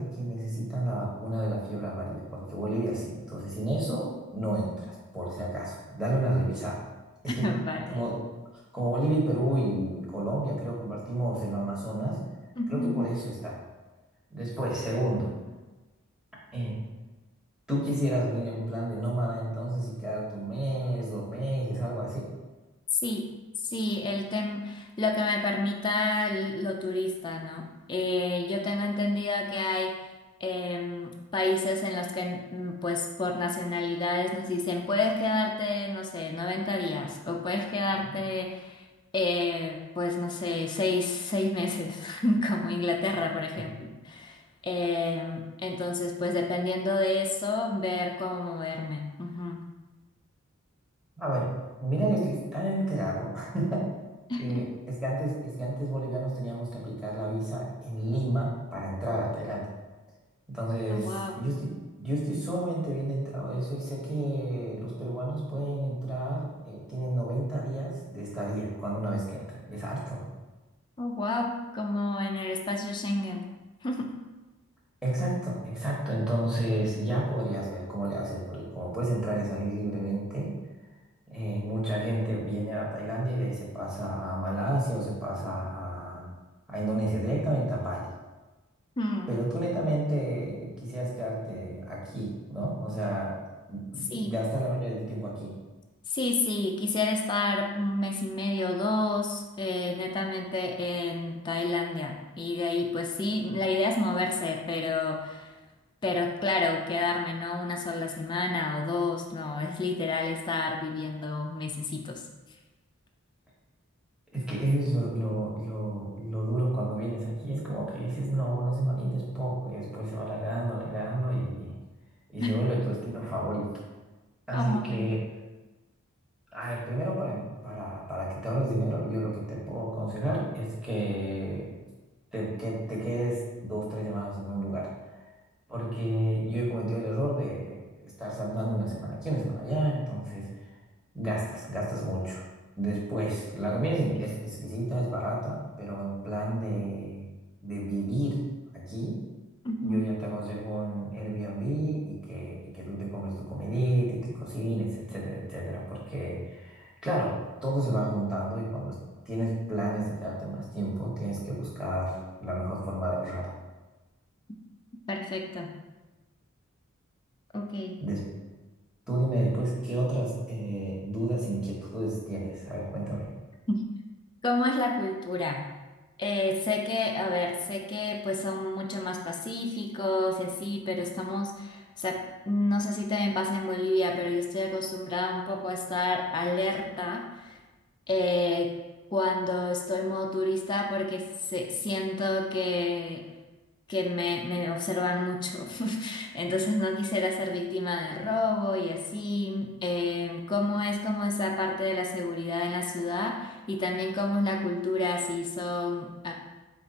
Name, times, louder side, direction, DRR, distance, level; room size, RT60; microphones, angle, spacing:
voice 1, 0.0-6.8 7.3-7.5 7.9-8.2 8.7-12.2 12.7-13.6 14.3-15.3 16.5-16.8 17.7-22.3 38.0-38.2 51.2-51.5 51.8-53.9 54.4-59.7 60.5-61.7 62.0-70.2 75.0-80.6 81.3-86.3 86.7-88.0 89.3-93.4 93.7-95.5 114.3-121.7 122.3-123.7 124.5-125.2 126.5-131.7 132.3-134.9 135.7-137.8 138.0-140.5 141.1-142.5 142.8-147.2 147.6-148.4 148.7-149.2 149.8-158.9 159.3-163.5 168.0-168.2 169.1-173.3, right 1 dB, 5° right, -7 dB, 0.9 m, -31 dB
voice 2, 7.3-8.0 12.6-13.0 23.0-23.3 23.6-30.1 30.4-38.8 39.1-49.6 54.3-54.6 60.9-61.4 71.0-73.5 73.8-74.1 89.0-89.3 94.1-94.3 96.1-105.5 106.0-112.2 122.4-122.5 124.5-125.1 149.6-150.0 165.1-165.7 167.5-168.0 173.7-173.8 174.4-175.6 176.2-182.2 182.5-187.6 188.1-188.7 189.1-193.2 193.9-206.3, left 2 dB, 20° left, 2 dB, 0.3 m, -29 dB
4.4 x 2.5 x 4.0 m, 1.2 s
head